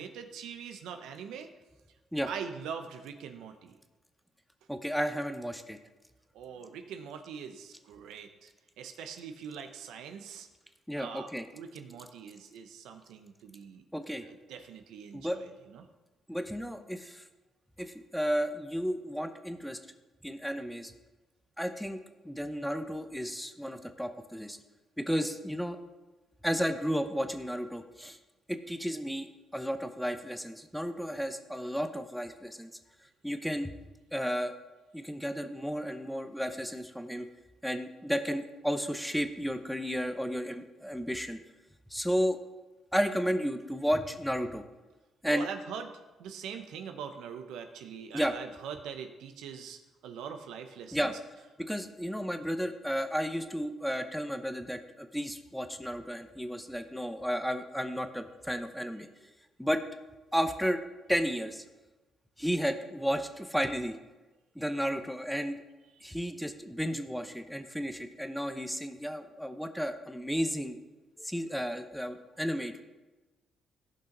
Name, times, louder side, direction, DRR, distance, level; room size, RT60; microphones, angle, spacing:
voice 1, 0.0-1.5 2.3-3.8 6.3-8.5 8.8-10.5 11.0-13.9 14.2-15.9 45.2-51.1 66.0-66.2, right 7 dB, 90° right, 7 dB, 0.8 m, -43 dB
voice 2, 4.7-5.8 10.9-11.4 13.9-14.3 15.1-15.4 16.3-17.2 17.8-19.8 20.2-20.9 21.6-24.6 25.0-25.8 26.4-28.2 28.5-32.7 33.2-33.7 34.1-34.5 34.9-37.3 37.6-41.4 41.9-42.4 42.9-44.6 45.2-45.5 48.1-48.3 50.9-51.1 51.6-59.1 59.6-59.8 60.3-60.8 61.1-61.6 62.4-64.0 64.6-65.6 66.0-70.8 71.2-72.8, equal, ahead, 8 dB, 0.7 m, -33 dB
15.0 x 5.5 x 3.9 m, 1.2 s
cardioid pair, 90°, 0 cm